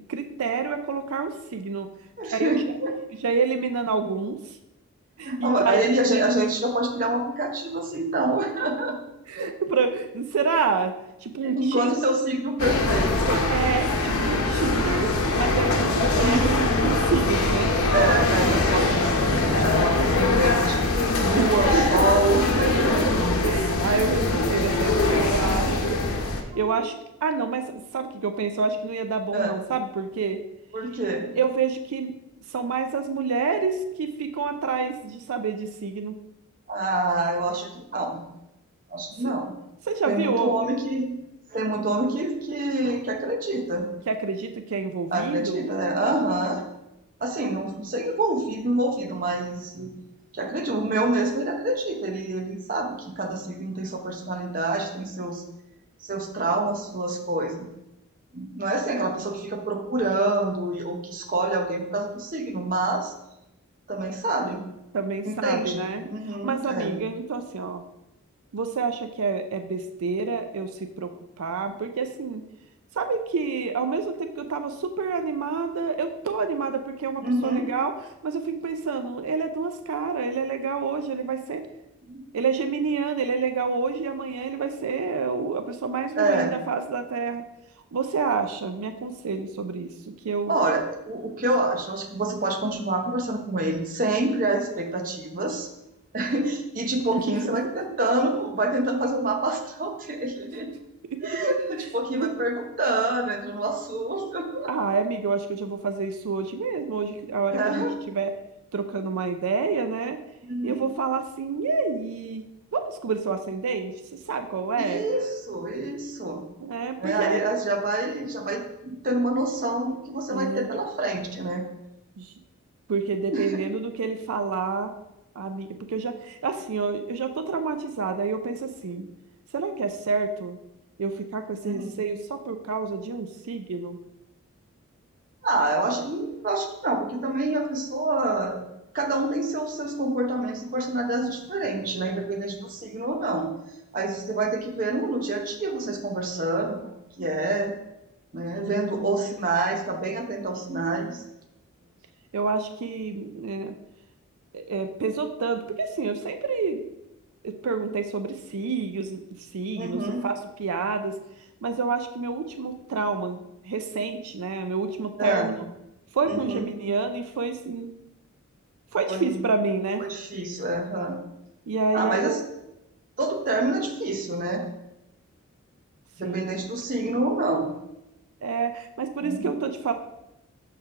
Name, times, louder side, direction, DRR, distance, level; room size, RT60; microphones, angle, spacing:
voice 1, 0.1-1.9 2.3-2.5 3.2-4.4 5.2-5.9 9.3-10.9 11.2-12.0 13.5-17.7 21.3-22.1 22.6-23.1 23.4-26.0 26.5-30.4 31.4-32.1 32.5-36.2 39.9-40.7 44.1-45.7 47.3-47.7 64.9-66.0 66.4-67.8 68.5-71.1 71.4-72.4 73.0-77.9 78.2-81.6 82.3-87.4 87.9-89.9 90.2-90.6 97.1-97.4 101.2-101.5 102.1-102.3 104.7-108.3 108.7-110.2 110.6-112.4 112.7-113.9 114.3-115.0 116.6-117.4 120.3-120.7 122.2-122.3 122.9-124.9 125.4-129.1 129.5-130.6 131.0-134.0 148.6-149.3 152.3-153.7 154.5-156.8 157.4-159.2 159.5-161.2 161.6-165.5 166.1-167.9 168.9-170.0 171.7-172.4 176.2-176.5 178.4-179.9, right 5 dB, 85° right, 8 dB, 0.5 m, -28 dB
voice 2, 2.2-3.0 5.2-9.0 9.4-9.5 11.4-13.5 16.2-16.5 17.9-20.9 21.2-23.3 26.5-26.9 29.3-29.6 30.7-31.3 36.7-38.3 38.9-39.5 40.1-41.2 41.5-43.9 45.1-46.6 47.2-49.9 50.3-55.4 56.0-57.7 58.3-63.1 63.9-64.7 65.3-67.0 77.2-77.7 82.1-82.2 86.1-86.6 90.5-95.7 96.1-100.7 101.2-104.7 107.5-107.9 110.4-110.9 114.8-116.4 117.0-121.6 123.3-123.6 131.6-131.9 135.4-138.7 138.9-143.5 143.9-147.8 148.3-151.2 159.8-160.3 165.2-165.5 166.3-166.7 169.1-169.4 170.0-171.2 171.9-172.4 173.2-174.7 176.2-177.7 179.2-179.5, right 2 dB, 40° right, 4 dB, 0.7 m, -27 dB
sound 1, 12.6-26.4, left 2 dB, 85° left, 0.9 m, -22 dB
6.6 x 3.3 x 5.7 m, 0.87 s
head